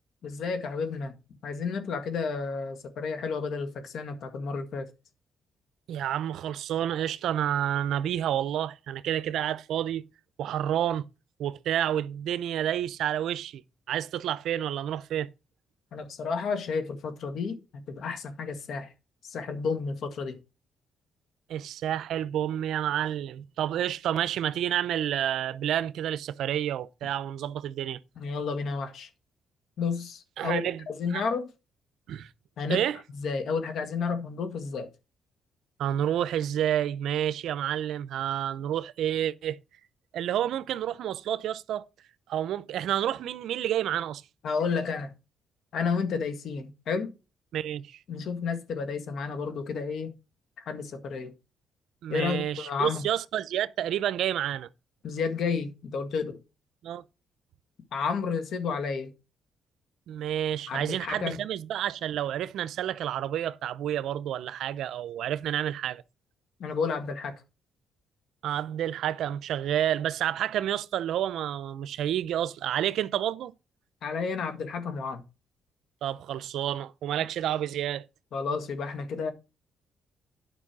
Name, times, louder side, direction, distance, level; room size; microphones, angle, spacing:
voice 1, 0.2-1.2 1.4-4.9 15.9-18.9 19.2-20.4 28.2-29.1 29.8-31.5 32.6-32.8 33.1-34.9 44.4-45.1 45.7-47.1 48.1-50.1 50.7-51.3 52.1-53.1 55.0-56.4 57.9-59.1 60.7-61.4 66.6-67.3 74.0-75.2 78.3-79.3, left 5 dB, 65° left, 1.8 m, -31 dB
voice 2, 5.9-10.0 10.4-11.1 11.4-13.6 13.9-15.3 21.5-28.0 30.4-30.8 31.1-31.2 32.1-32.3 32.7-33.0 35.8-39.6 40.1-41.8 42.3-44.2 47.5-48.0 52.0-54.7 56.8-57.0 60.1-66.0 68.4-73.5 76.0-78.1, right 11 dB, 80° right, 0.6 m, -29 dB
9.9 x 5.3 x 6.1 m
cardioid pair, 90°, 0 cm